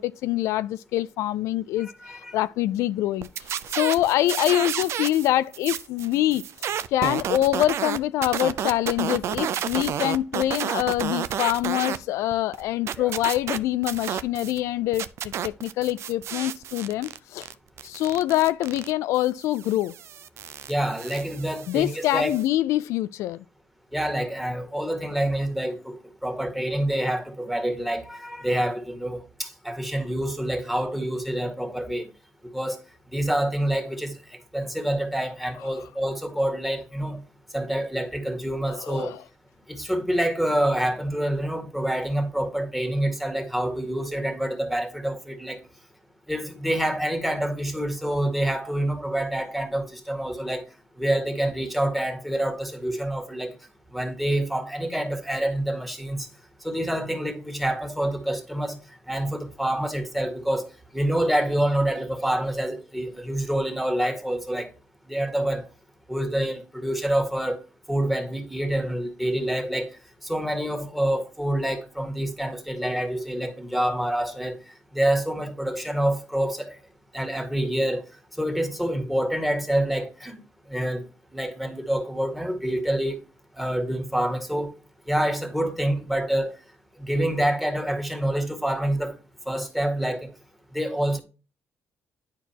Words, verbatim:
robotics in large scale farming is rapidly growing. So I, I also feel that if we can overcome with our challenges, if we can train uh, the farmers uh, and provide the ma- machinery and uh, t- technical equipments to them, so that we can also grow. Yeah, like the thing This is can like, be the future. yeah, like uh, all the thing like is like pro- proper training they have to provide it, like they have to know efficient use to like how to use it in a proper way, because these are thing like which is expensive at the time and al- also called like you know sometimes electric consumers. So it should be like uh, happen to uh, you know providing a proper training itself, like how to use it and what is the benefit of it, like if they have any kind of issue, so they have to you know provide that kind of system also, like where they can reach out and figure out the solution of it, like when they found any kind of error in the machines. So these are the things like which happens for the customers and for the farmers itself, because we know that we all know that the farmers has a a huge role in our life also, like they are the one who is the producer of our food when we eat in our daily life, like so many of uh, food like from these kind of state, like as you say, like Punjab, Maharashtra, there are so much production of crops and every year. So it is so important itself, like uh, like when we talk about you know, digitally uh, doing farming. So yeah, it's a good thing, but uh, giving that kind of efficient knowledge to farming is the first step, like they also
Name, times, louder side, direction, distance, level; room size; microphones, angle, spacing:
voice 1, 0.0-3.3 3.7-17.5 17.8-19.9 21.7-23.4 35.6-35.8 38.6-39.3, left 14 dB, 85° left, 0.3 m, -25 dB
voice 2, 2.0-2.4 13.0-13.2 20.7-22.4 23.9-32.1 32.5-32.8 33.1-37.2 37.5-39.1 39.7-45.6 46.3-50.7 51.0-53.6 53.9-56.3 56.6-58.8 59.1-60.7 60.9-64.7 65.1-65.7 66.1-67.6 67.9-69.9 70.2-74.6 74.9-76.8 77.1-78.0 78.4-80.4 80.7-83.2 83.6-84.7 85.1-86.6 87.1-89.2 89.5-90.3 90.7-91.2, right 1 dB, ahead, 1.9 m, -27 dB
sound 1, 3.2-5.3 5.5-12.0 12.3-14.6 14.9-22.5, right 9 dB, 65° right, 0.5 m, -31 dB
10.0 x 4.5 x 2.9 m
cardioid pair, 95°, 5 cm